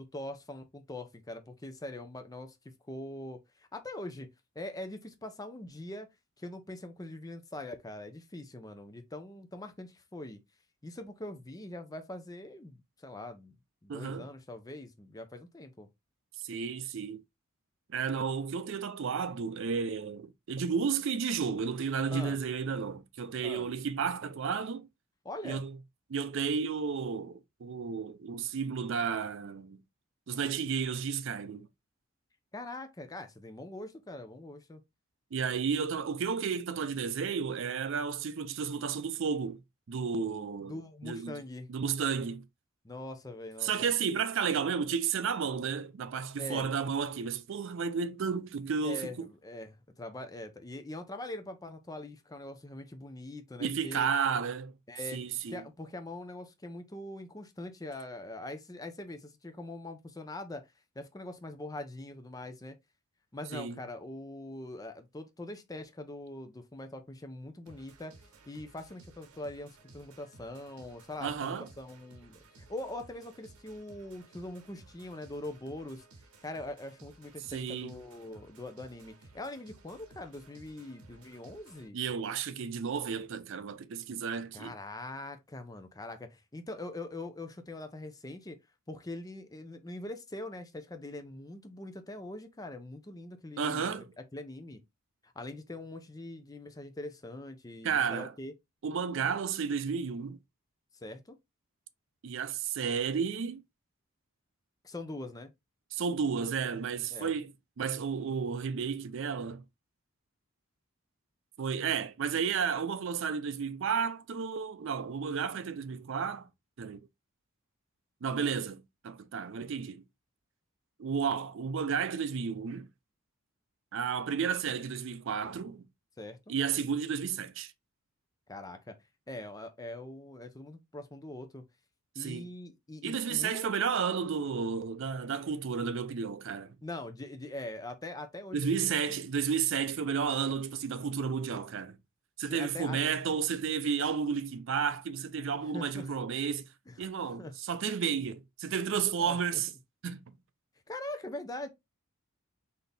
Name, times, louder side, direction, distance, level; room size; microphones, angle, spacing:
voice 1, 0.0-4.3 4.6-6.1 6.4-10.4 10.8-13.5 13.8-15.9 22.1-22.4 23.4-23.7 25.2-25.6 32.5-34.8 40.6-41.7 42.8-43.9 46.4-46.7 48.8-54.1 54.9-55.2 55.5-60.6 61.0-62.7 63.3-68.1 68.5-76.0 76.4-82.0 84.5-88.6 88.9-94.0 94.3-94.8 95.2-98.5 101.0-101.4 104.8-105.5 107.1-107.3 126.2-126.5 128.5-129.0 129.3-131.6 132.2-133.7 136.8-139.0 142.5-143.0 145.7-146.1 146.9-147.0 147.4-147.5 149.2-149.6 150.9-151.7, left 1 dB, 15° left, 0.5 m, -43 dB
voice 2, 13.9-14.3 16.4-17.2 17.9-24.9 25.4-25.8 26.1-29.8 30.3-31.7 35.3-39.6 39.9-40.8 41.0-41.4 41.7-42.4 43.6-49.3 53.6-54.7 55.1-55.6 63.5-63.8 71.2-71.7 77.5-78.0 81.9-84.7 93.6-94.0 97.8-98.3 98.8-100.4 102.2-103.6 105.9-107.5 107.8-109.6 111.6-116.5 116.8-117.0 118.2-120.0 121.0-122.9 123.9-125.8 126.5-127.7 132.2-132.5 133.0-136.8 138.5-142.0 142.4-146.7 147.0-149.7 150.0-150.2, right 6 dB, 60° right, 0.4 m, -32 dB
sound 1, 67.7-81.9, right 3 dB, 90° right, 0.9 m, -57 dB
4.0 x 2.7 x 3.3 m
head